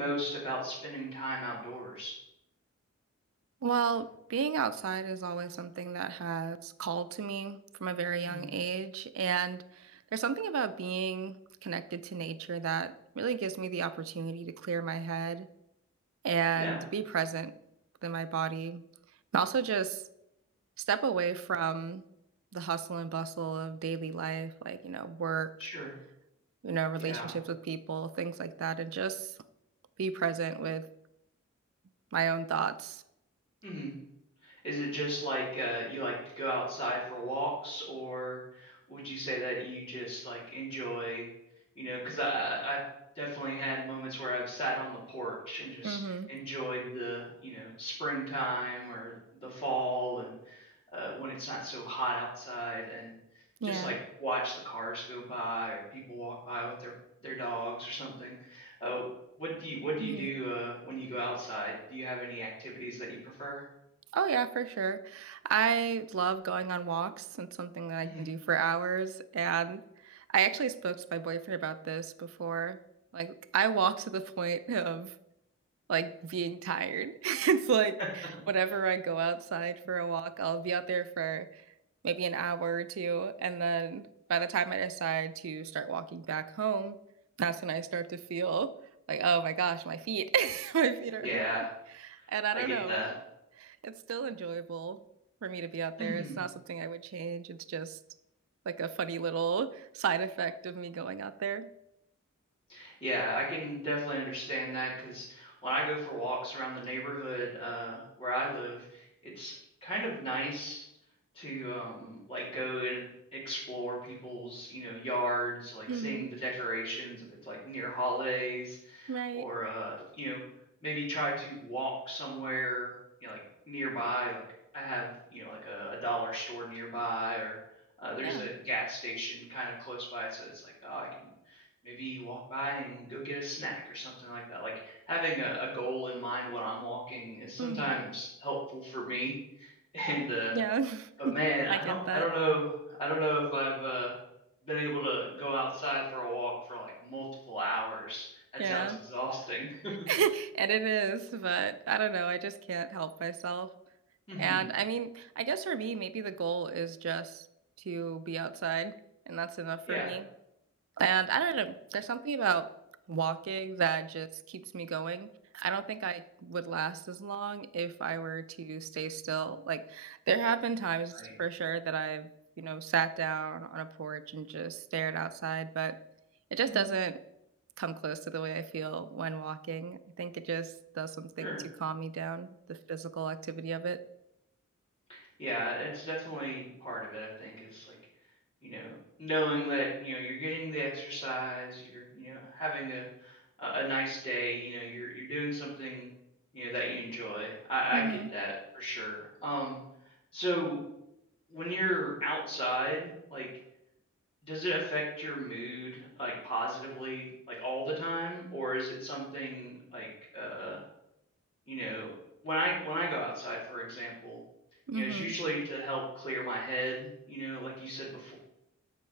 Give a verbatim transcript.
most about spending time outdoors? Well, being outside is always something that has called to me from a very young Mhm. age. And there's something about being connected to nature that really gives me the opportunity to clear my head and Yeah. be present within my body. And also just step away from the hustle and bustle of daily life, like, you know, work, Sure. you know, Yeah. relationships with people, things like that, and just be present with my own thoughts. Mhm. Is it just like, uh, you like to go outside for walks, or would you say that you just, like, enjoy, you know? 'Cause I I I've definitely had moments where I've sat on the porch and just hmm enjoyed the, you know, springtime or the fall and, uh, when it's not so hot outside and just, Yeah. like, watch the cars go by or people walk by with their their dogs or something. Uh, what do you what do you hmm do, uh, when you go outside? Do you have any activities that you prefer? Oh yeah, for sure. I love going on walks. It's something that I can Mhm. do for hours. And I actually spoke to my boyfriend about this before. Like I walk to the point of like being tired. It's like whenever I go outside for a walk, I'll be out there for maybe an hour or two. And then by the time I decide to start walking back home, that's when I start to feel like, oh my gosh, my feet, my feet are Yeah, hurting. And I I don't get know, that. it's still enjoyable for me to be out there. It's Mhm. not something I would change. It's just like a funny little side effect of me going out there. Yeah, I can definitely understand that because when I go for walks around the neighborhood uh, where I live, it's kind of nice to um, like go and explore people's, you know, yards, like seeing Mhm. the decorations if it's like near holidays, Right. or uh, you know, maybe try to walk somewhere, you know, like nearby. Like I have, you know, like a, a dollar store nearby, or uh, there's Yeah. a gas station kind of close by, so it's like, oh, I can maybe walk by and go get a snack or something like that. Like having a, a goal in mind when I'm walking is Mhm. sometimes helpful for me. And uh, Yeah. but man, I I get don't, I don't that. know, I don't know if I've uh, been able to go outside for a walk for like multiple hours. That sounds Yeah. exhausting. And it is, but I don't know, I just can't help myself. And I mean, I guess for me, maybe the goal is just to be outside, and that's enough for Yeah. me. And I don't know, there's something about walking that just keeps me going. I don't think I would last as long if I were to stay still. Like, there have been times Right. for sure that I've, you know, sat down on a porch and just stared outside, but it just Mhm. doesn't come close to the way I feel when walking. I think it just does something to Sure. calm me down, the physical activity of it. Yeah, it's definitely part of it, I think, is like, you know, knowing that, you know, you're getting the exercise, you're, you know, having a a a nice day, you know, you're you're doing something, you know, that you enjoy. I I get Mhm. that for sure. Um, so when you're outside, like, does it affect your mood like positively like all the time, or is it something like uh you know, when I when I go outside, for example, you know, it's Mhm. usually to help clear my head, you know, like you said before.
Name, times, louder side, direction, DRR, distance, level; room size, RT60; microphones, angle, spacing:
voice 1, 0.0-2.2 8.2-8.4 16.5-16.8 25.6-25.9 27.0-27.3 33.6-33.9 34.4-41.3 41.7-42.8 43.1-46.0 46.3-53.1 53.6-56.9 57.2-59.1 59.4-63.6 68.0-68.3 91.2-91.7 92.5-93.1 96.0-96.4 102.7-109.6 109.8-110.8 111.3-113.1 113.3-120.4 120.8-122.9 123.2-123.4 123.7-124.4 124.7-127.6 128.0-140.5 141.2-144.2 144.6-149.9 154.3-154.6 159.9-160.1 171.1-171.3 176.6-176.9 181.4-181.6 185.1-187.9 188.6-196.1 196.5-199.8 200.1-200.8 201.5-203.5 204.4-210.8 211.7-212.1 212.4-214.4 214.9-218.3, right 1 dB, 25° left, -4 dB, 2.9 m, -35 dB
voice 2, 3.6-11.4 11.6-15.5 16.2-17.5 18.0-18.8 19.3-20.0 20.9-22.0 22.5-25.5 26.6-29.3 30.0-30.9 32.1-33.0 45.8-46.3 53.6-54.0 60.0-60.3 64.1-72.8 73.1-75.1 75.9-81.6 82.0-87.0 87.4-88.7 89.1-91.5 92.0-93.0 93.6-95.0 95.4-98.0 98.7-101.7 115.9-116.3 119.1-119.4 128.2-128.5 137.6-138.0 140.5-141.4 141.7-142.3 148.6-149.0 150.1-153.7 154.4-157.5 157.9-158.9 159.3-160.3 161.0-162.7 163.1-172.3 172.6-176.0 176.5-177.2 177.8-181.5 181.8-184.0 197.9-198.3 214.9-215.3, right 7 dB, 75° right, 14 dB, 0.4 m, -32 dB
12.5 x 5.7 x 3.2 m, 0.82 s
head